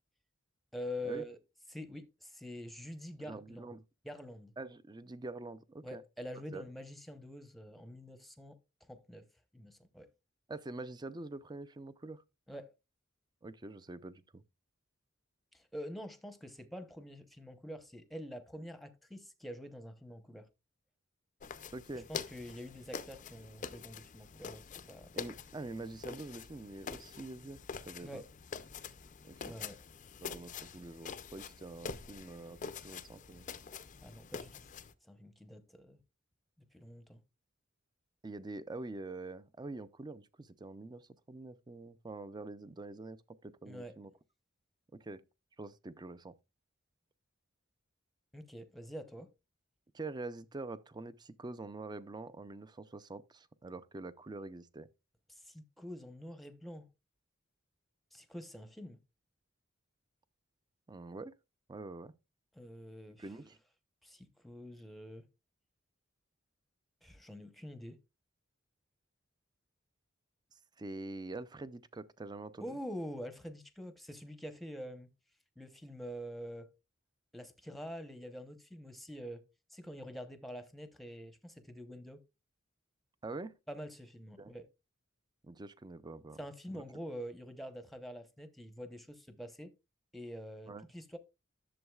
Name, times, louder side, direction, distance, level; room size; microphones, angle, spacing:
voice 1, 0.7-1.4 1.7-3.7 4.0-4.5 5.8-8.6 8.9-9.3 9.5-10.1 12.5-12.7 15.5-20.5 21.9-25.3 28.0-28.3 29.4-29.8 34.0-34.5 35.0-36.0 36.7-37.2 43.7-44.0 48.3-49.3 55.3-56.9 58.1-59.0 62.5-63.3 64.0-65.3 67.0-68.0 72.6-75.1 75.6-76.7 77.3-79.4 79.7-82.2 83.7-84.6 86.4-89.7 90.1-91.2, equal, ahead, 0.8 m, -46 dB
voice 2, 3.2-3.8 4.6-6.0 6.5-6.6 10.5-12.2 13.4-14.4 21.7-22.1 25.1-27.6 27.9-28.2 29.2-29.6 30.2-33.5 38.2-44.1 44.9-45.2 45.6-46.3 49.9-54.9 60.9-61.3 61.7-62.1 63.2-63.6 70.8-72.8 83.2-83.5 84.4-84.5 85.4-86.4 86.7-86.8 90.7-90.8, right 2 dB, 20° right, 0.5 m, -45 dB
sound 1, 21.4-34.9, left 6 dB, 40° left, 0.5 m, -46 dB
11.0 x 7.1 x 2.3 m
head